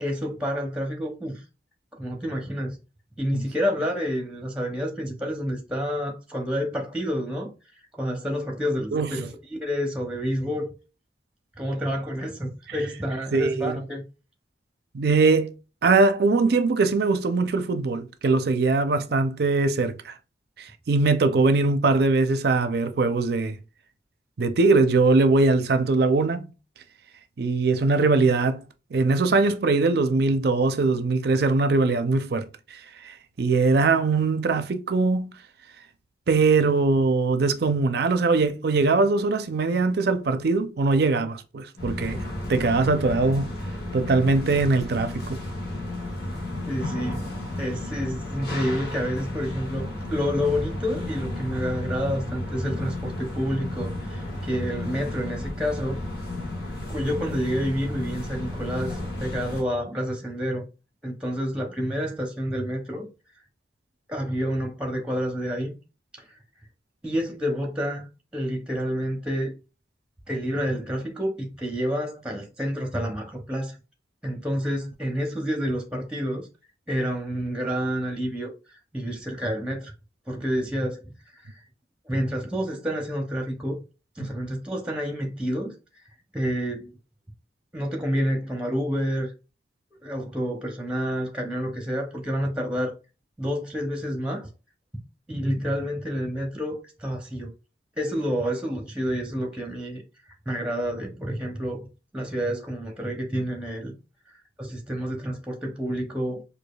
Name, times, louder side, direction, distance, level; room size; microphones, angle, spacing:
voice 1, 0.0-1.4 1.9-2.8 3.2-7.5 8.0-10.7 11.6-14.0 46.7-47.2 47.6-56.0 56.9-60.6 61.0-63.1 64.1-65.7 66.2-66.4 67.0-68.1 68.3-69.6 70.3-73.8 74.2-76.5 76.9-79.9 80.3-81.6 82.1-83.8 84.2-85.8 86.3-86.9 87.7-89.3 90.0-92.9 93.4-94.5 95.3-97.5 98.0-100.0 100.5-101.9 102.1-103.9 104.6-106.5, equal, 5° right, 0.6 m, -29 dB
voice 2, 8.9-9.3 13.3-13.7 14.9-15.5 15.8-20.1 20.6-23.6 24.4-26.5 27.4-28.6 28.9-35.3 36.3-42.2 42.5-43.5 43.9-45.4, right 3 dB, 55° right, 0.4 m, -21 dB
sound 1, 41.8-59.6, left 1 dB, 60° left, 1.4 m, -33 dB
4.9 x 2.3 x 2.3 m
head